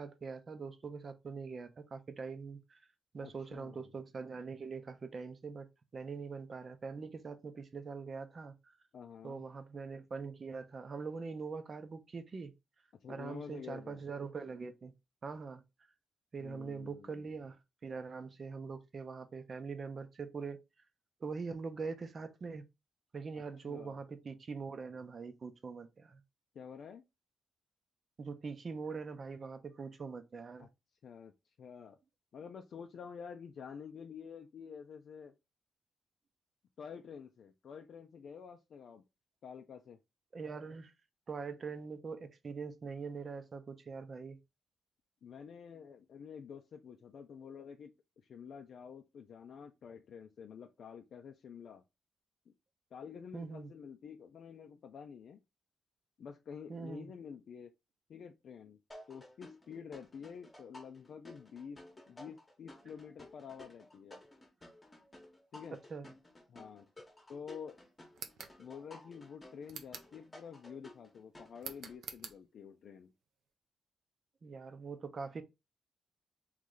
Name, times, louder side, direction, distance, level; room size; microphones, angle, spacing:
voice 1, 0.0-2.8 3.1-5.7 5.9-8.7 9.2-12.5 13.1-14.9 15.2-15.6 16.3-20.6 21.2-22.6 23.1-26.2 28.2-30.7 40.3-40.9 41.3-44.4 45.8-45.9 53.3-53.7 56.7-57.1 65.9-66.1 74.4-75.4, right 5 dB, 40° right, 0.7 m, -43 dB
voice 2, 3.2-3.8 8.9-9.4 13.0-14.0 16.4-17.3 23.6-24.0 26.5-27.0 30.6-30.7 31.0-31.3 31.6-32.0 32.3-35.3 36.8-39.0 39.4-40.0 45.2-47.9 48.2-51.8 52.5-52.6 52.9-55.4 56.2-57.7 58.1-58.8 59.1-64.2 65.5-65.8 66.5-66.9 67.3-67.8 68.6-73.1, left 7 dB, 65° left, 0.5 m, -49 dB
sound 1, 58.9-72.0, left 1 dB, 20° left, 1.0 m, -55 dB
sound 2, 68.1-68.6 69.7-70.2 71.6-72.4, right 7 dB, 80° right, 0.6 m, -46 dB
3.2 x 3.2 x 3.8 m
cardioid pair, 110°, 0 cm